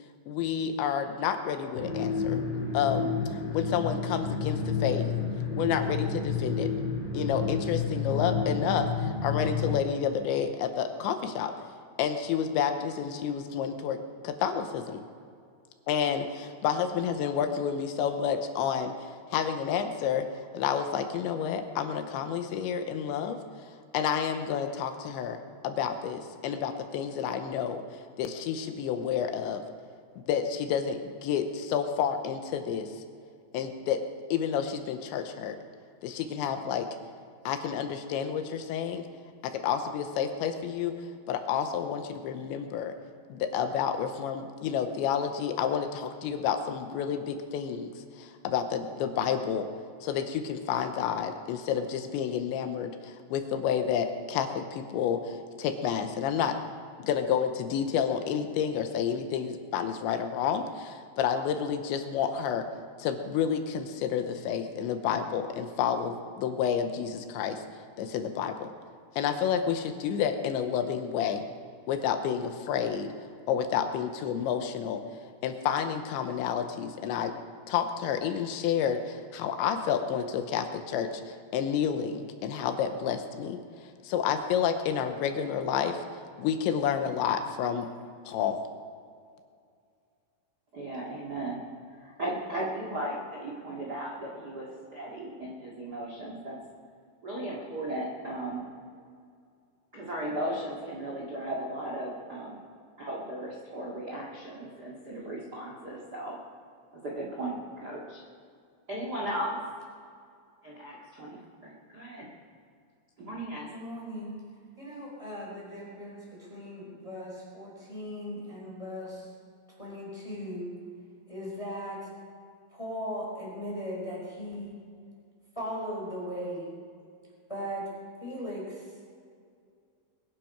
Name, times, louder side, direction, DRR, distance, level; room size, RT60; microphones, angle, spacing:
voice 1, 0.3-2.4 2.7-5.1 5.6-6.7 7.1-11.5 12.0-14.0 14.2-15.0 15.9-20.3 20.5-23.4 23.9-25.4 25.6-27.8 28.2-29.6 30.3-32.9 33.5-34.0 34.3-35.6 36.0-36.9 37.4-39.0 39.4-40.9 41.3-42.9 43.3-49.7 50.0-56.6 57.0-62.6 63.0-67.6 68.0-68.7 69.2-71.4 71.9-73.1 73.5-75.0 75.4-77.3 77.7-83.6 84.0-86.0 86.4-87.9 88.3-88.6, left 8 dB, 80° left, 7 dB, 3.1 m, -30 dB
sound 1, 1.8-9.8, left 5 dB, 50° left, 5.2 m, -30 dB
voice 2, 90.7-96.6 97.2-98.7 99.9-102.6 103.0-106.4 106.9-108.2 108.9-109.6 110.6-112.3 113.2-113.8, right 1 dB, 90° right, -3 dB, 0.8 m, -36 dB
voice 3, 113.7-114.4 114.8-119.3 119.8-120.8 121.3-122.1 122.7-124.8 125.6-126.7 127.5-127.9 128.2-128.8, equal, 5° left, -4 dB, 4.0 m, -38 dB
22.0 x 10.5 x 5.3 m, 2.3 s
omnidirectional pair, 5.4 m